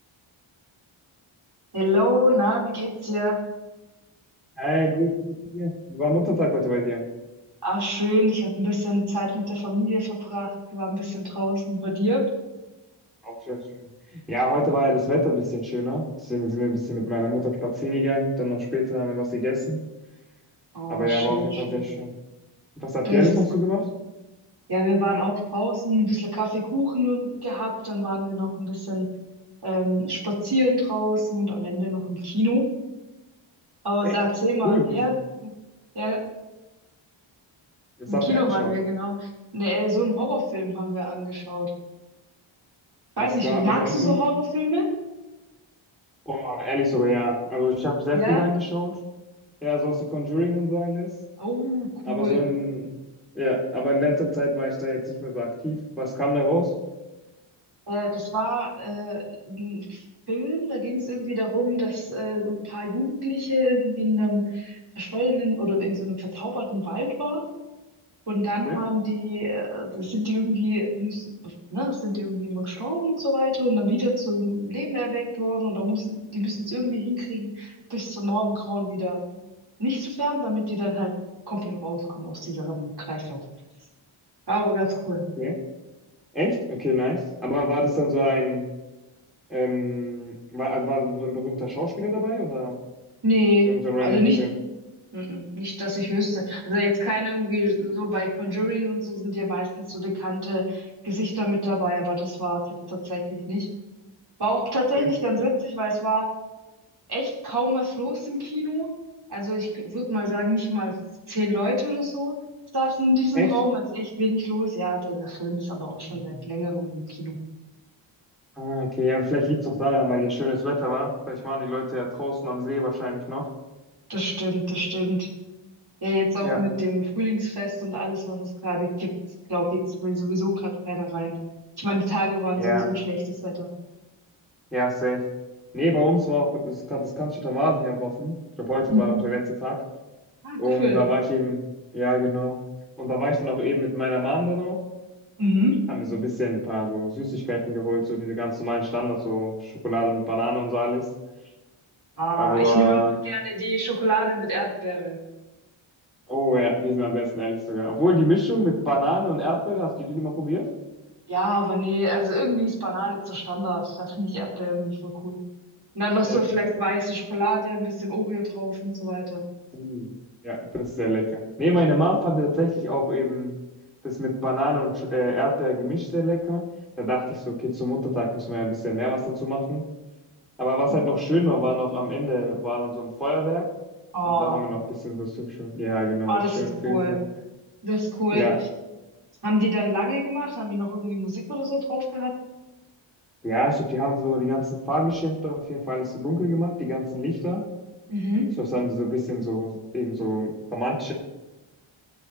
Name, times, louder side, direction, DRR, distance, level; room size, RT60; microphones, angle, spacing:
voice 1, 1.7-3.4 7.6-12.3 20.7-21.8 23.0-23.4 24.7-29.1 29.6-32.7 33.8-35.1 35.4-35.5 35.9-36.2 38.1-41.7 43.2-44.9 48.1-48.5 51.4-52.4 57.9-67.4 68.3-79.2 79.8-81.1 81.5-83.4 84.5-85.2 93.2-93.7 94.0-94.4 95.1-103.7 104.4-106.3 107.1-108.9 109.3-111.0 111.3-112.3 112.7-117.4 124.1-125.3 126.0-129.1 129.5-131.4 131.8-133.7 138.9-139.2 140.4-141.0 145.4-145.8 152.2-155.2 161.3-165.4 165.9-169.4 180.9-181.0 184.1-184.7 186.3-187.2 187.8-188.5 189.4-192.3 198.1-198.5, equal, 50° right, -5 dB, 4.1 m, -26 dB
voice 2, 4.6-7.0 13.2-13.6 14.3-19.8 20.9-22.1 22.8-23.8 34.0-34.2 34.6-35.1 38.0-38.7 43.2-44.2 46.3-48.9 49.6-51.1 52.0-52.9 53.3-56.7 68.6-68.8 85.4-85.5 86.3-88.6 89.5-92.8 93.6-94.5 105.0-105.1 113.3-113.5 116.1-116.2 118.6-123.4 126.4-126.6 132.6-132.9 134.7-135.2 135.7-139.8 140.6-141.6 141.9-142.6 143.0-144.8 145.9-151.0 152.3-153.1 156.3-160.6 166.2-166.4 169.7-170.2 170.4-173.5 174.0-176.6 177.0-179.8 180.6-183.6 184.2-184.8 185.0-187.2 188.3-188.5 193.4-197.6 198.6-201.1, equal, ahead, -4 dB, 2.7 m, -25 dB
19.5 x 8.4 x 3.2 m, 1.1 s
wide cardioid pair, 130°, 49 cm